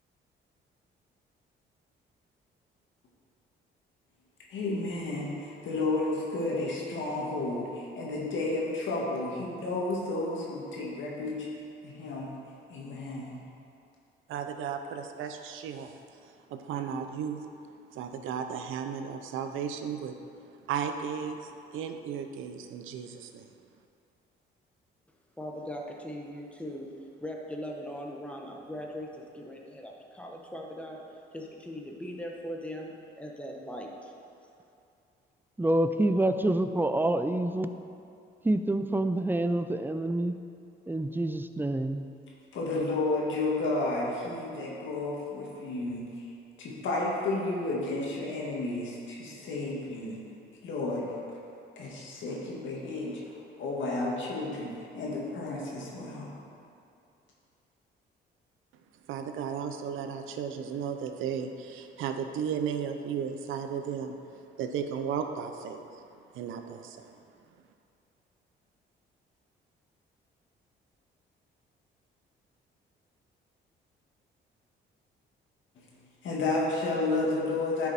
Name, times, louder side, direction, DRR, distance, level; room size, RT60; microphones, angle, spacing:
voice 1, 4.5-11.5 11.8-12.4 12.7-13.4 42.5-46.3 46.6-50.2 50.6-51.1 51.8-53.2 53.6-56.3 76.2-77.9, left 2 dB, 70° left, -3 dB, 1.8 m, -32 dB
voice 2, 14.3-15.9 16.2-17.4 17.9-20.2 20.7-23.5 59.1-64.2 64.6-66.0 66.3-67.2, right 7 dB, 85° right, 7 dB, 0.7 m, -35 dB
voice 3, 25.4-26.9 27.2-31.0 31.3-34.1, equal, 5° left, -1 dB, 1.3 m, -40 dB
voice 4, 35.6-37.7 38.4-40.3 40.9-42.1, right 1 dB, 10° right, 9 dB, 0.4 m, -27 dB
10.5 x 6.0 x 4.2 m, 2.5 s
cardioid pair, 90°, 20 cm